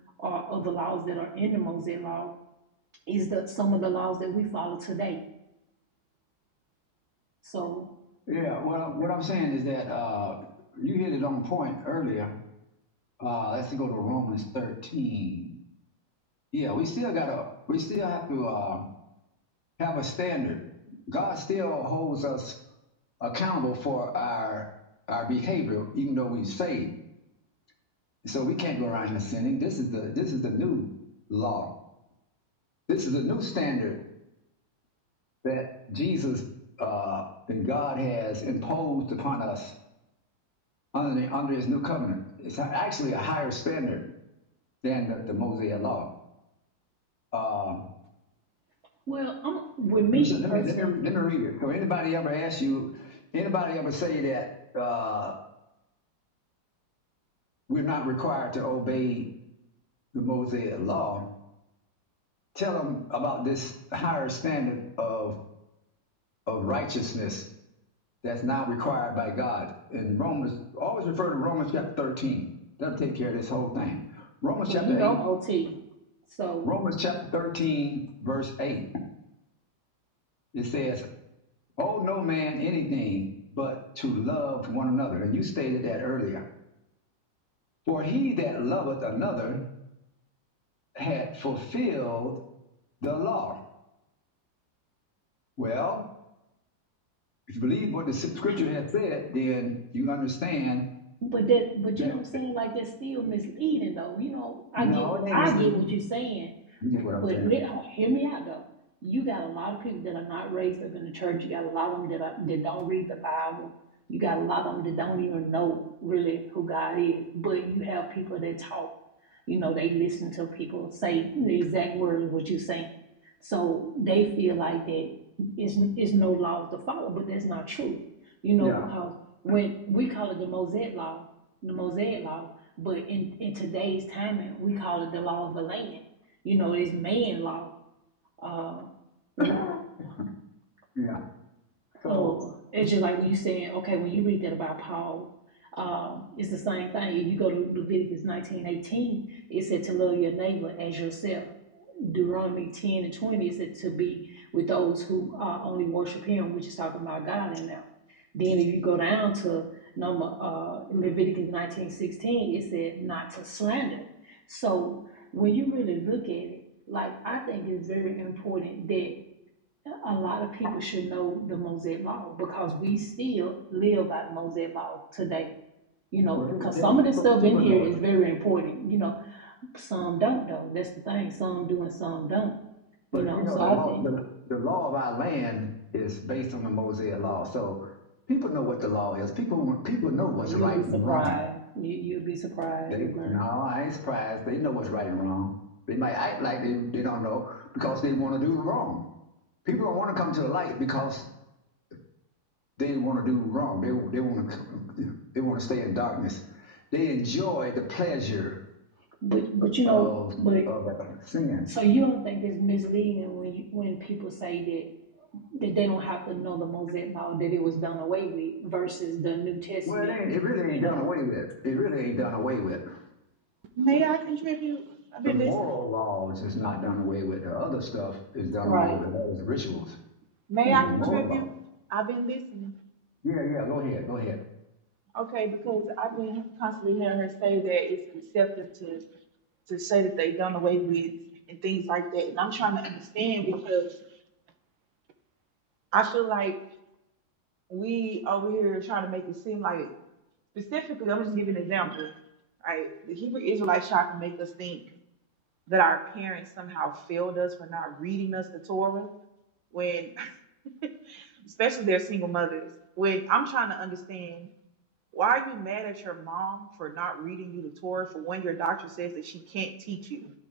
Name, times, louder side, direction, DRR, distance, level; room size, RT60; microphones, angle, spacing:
voice 1, 0.2-2.3 3.1-5.2 7.4-7.9 49.1-50.9 74.7-75.7 76.4-76.7 98.6-98.7 101.2-106.5 107.1-108.7 109.0-113.7 114.1-118.9 119.5-122.9 123.4-125.1 125.4-128.0 128.4-129.1 129.4-131.2 131.6-132.5 132.8-136.0 136.4-137.7 138.4-138.9 139.4-139.6 142.1-145.2 145.7-151.5 151.9-157.8 158.3-166.6 166.9-169.1 169.8-175.5 176.1-182.5 183.1-184.0 190.1-193.4 209.2-210.1 210.4-210.7 211.7-214.9 215.3-220.2 220.7-221.1 228.6-229.1 230.6-231.2, right 4 dB, 55° right, -1 dB, 0.8 m, -28 dB
voice 2, 8.3-10.3 10.7-12.4 13.2-15.6 16.5-18.8 19.8-20.6 20.9-22.6 23.2-24.6 25.1-26.9 28.2-30.9 31.3-31.7 32.9-34.0 35.4-36.4 36.8-39.7 40.9-44.0 44.8-46.1 47.3-47.8 50.1-54.5 54.7-55.3 57.7-59.2 60.1-61.3 62.5-65.3 66.5-67.4 68.2-72.5 72.8-75.1 76.6-78.8 80.5-81.1 81.8-86.4 87.9-89.6 90.9-92.3 93.0-93.6 95.6-96.0 97.5-100.8 102.0-102.1 104.8-105.9 106.8-107.5 128.6-128.9 139.4-140.1 141.0-141.2 142.0-142.3 176.3-177.9 183.1-184.2 184.5-185.7 185.9-187.9 188.3-191.3 192.9-195.5 195.9-199.0 199.6-201.3 202.8-208.6 209.8-210.3 210.7-211.7 219.9-223.0 225.2-230.0 230.8-231.4 233.2-234.4, left 2 dB, 45° left, 0 dB, 1.2 m, -29 dB
voice 3, 223.8-224.8 225.1-225.5 230.5-231.5 231.9-232.7 235.1-239.0 239.7-241.1 241.5-244.0 245.9-246.6 247.7-249.9 250.6-252.2 252.6-254.8 255.7-259.1 259.7-260.3 261.1-262.7 263.0-264.5 265.1-270.3, right 6 dB, 80° right, 7 dB, 1.4 m, -28 dB
12.0 x 4.1 x 3.6 m, 0.87 s
omnidirectional pair, 2.1 m